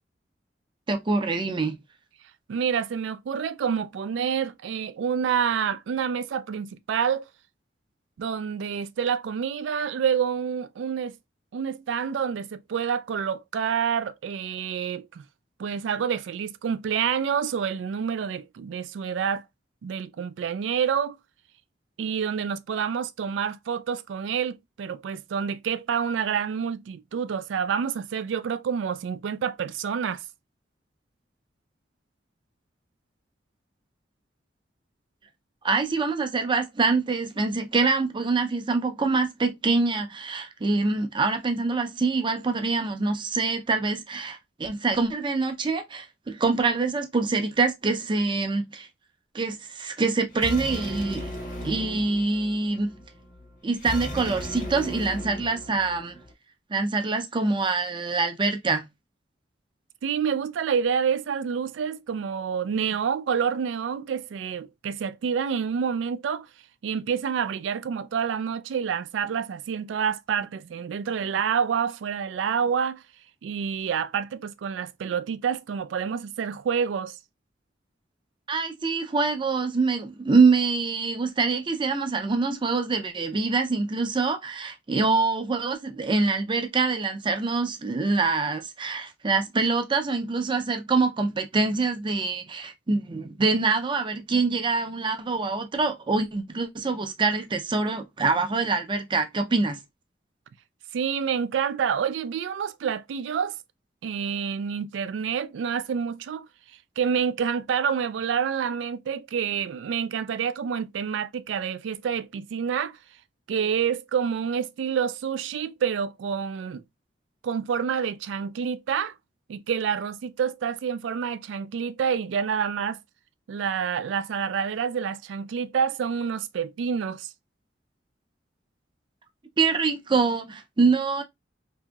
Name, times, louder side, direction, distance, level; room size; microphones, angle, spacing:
voice 1, 0.9-1.8 35.6-48.9 49.3-51.3 51.6-52.9 53.6-56.2 56.7-58.8 78.5-99.8 129.6-131.2, right 4 dB, 25° right, 0.5 m, -25 dB
voice 2, 2.5-7.3 8.2-11.1 11.5-15.2 15.6-19.4 19.8-21.1 22.0-30.2 60.0-66.5 66.8-73.0 73.4-77.1 100.9-103.6 104.0-106.5 107.0-113.0 113.5-116.8 117.4-119.1 119.5-123.0 123.5-127.3, right 7 dB, 85° right, 0.3 m, -28 dB
sound 1, 50.3-56.3, left 1 dB, 45° left, 0.9 m, -36 dB
2.9 x 2.6 x 2.2 m
head